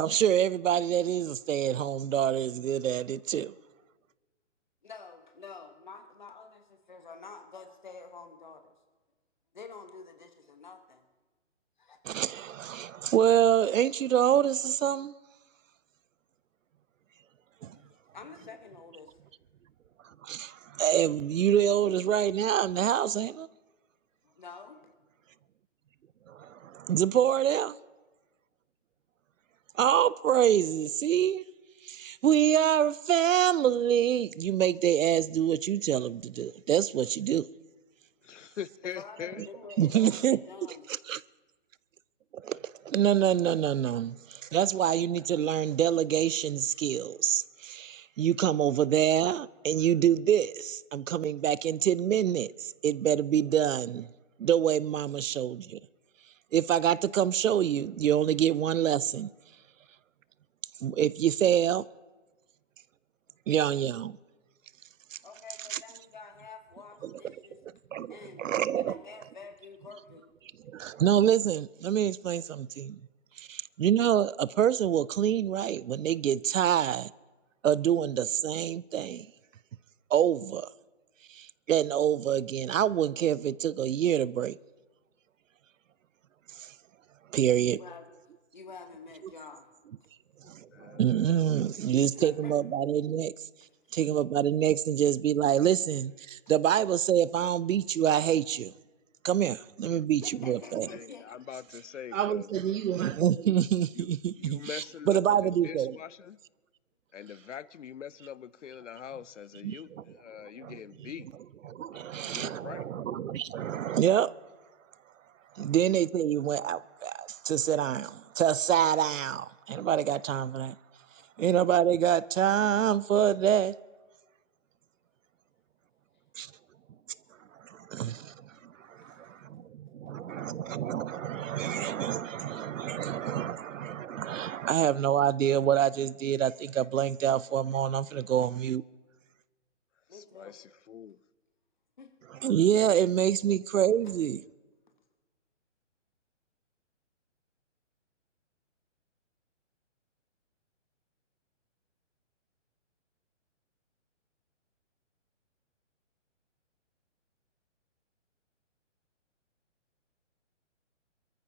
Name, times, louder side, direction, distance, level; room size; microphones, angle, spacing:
voice 1, 0.0-3.5 12.1-15.1 17.6-17.7 20.2-23.5 26.3-27.8 29.8-31.4 31.8-37.5 39.8-40.4 41.1-41.2 42.3-54.1 54.4-55.8 56.5-59.3 60.8-61.8 63.5-64.2 65.1-65.2 65.7-65.8 67.9-69.0 70.7-73.0 73.4-77.1 77.6-79.3 80.1-80.7 81.3-84.6 87.3-87.8 90.5-93.3 93.9-98.7 99.2-100.9 102.1-106.0 109.6-110.0 110.6-110.8 111.7-114.3 115.6-120.8 121.4-123.7 126.4-126.5 127.6-128.3 128.9-138.8 142.4-144.4, right 10 dB, 85° right, 0.5 m, -26 dB
voice 2, 4.8-8.7 9.5-11.0 11.8-12.0 17.7-19.1 24.2-24.9 27.7-27.9 38.9-40.9 65.2-67.6 68.1-68.5 68.8-70.3 87.6-88.0 88.5-89.7 92.0-92.5 100.0-101.3 115.6-115.7 121.1-121.3 129.0-129.2 134.4-134.5 138.1-138.2 140.1-140.5 142.0-142.5 144.0-144.1, left 4 dB, 40° left, 1.2 m, -48 dB
voice 3, 38.2-39.4 90.4-91.5 100.9-102.5 103.9-104.1 104.4-106.4 107.1-111.3 111.9-112.9 140.1-141.2, left 8 dB, 70° left, 0.6 m, -43 dB
27.5 x 14.0 x 2.8 m
hypercardioid pair, 180°, 38 cm